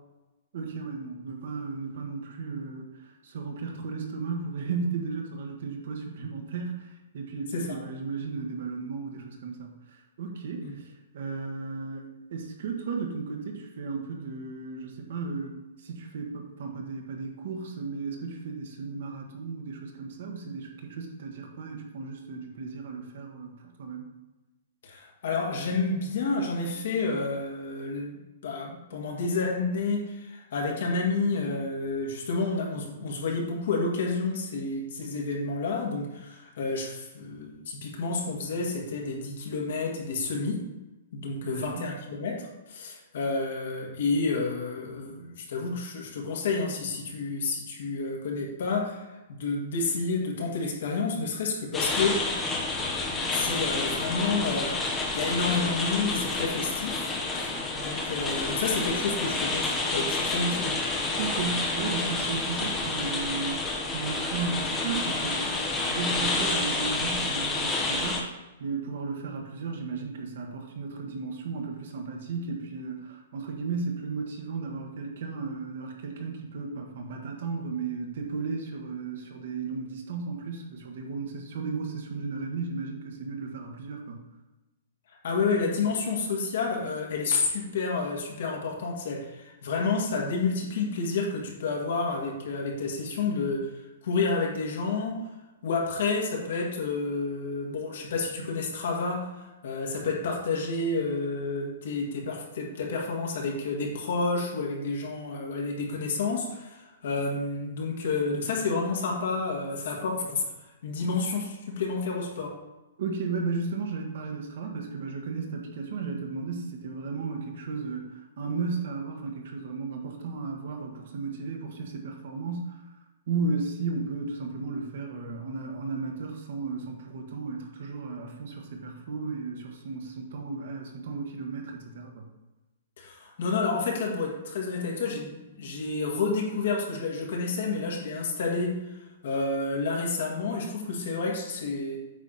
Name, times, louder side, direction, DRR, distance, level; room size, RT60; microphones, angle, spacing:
voice 1, 0.5-2.9 3.2-9.7 10.2-24.1 41.4-41.9 61.2-84.2 113.0-122.7 123.3-132.3, right 4 dB, 60° right, 2 dB, 1.5 m, -34 dB
voice 2, 24.8-40.6 41.1-52.2 53.3-57.1 57.3-57.5 57.7-60.8 85.2-93.7 94.0-95.2 95.6-99.3 99.6-110.5 110.8-112.6 133.0-138.8 139.2-142.0, left 4 dB, 65° left, -1 dB, 2.1 m, -30 dB
sound 1, 51.7-68.2, left 3 dB, 10° left, 0.9 m, -29 dB
8.2 x 3.6 x 5.7 m, 1.1 s
hypercardioid pair, 165°, 0 cm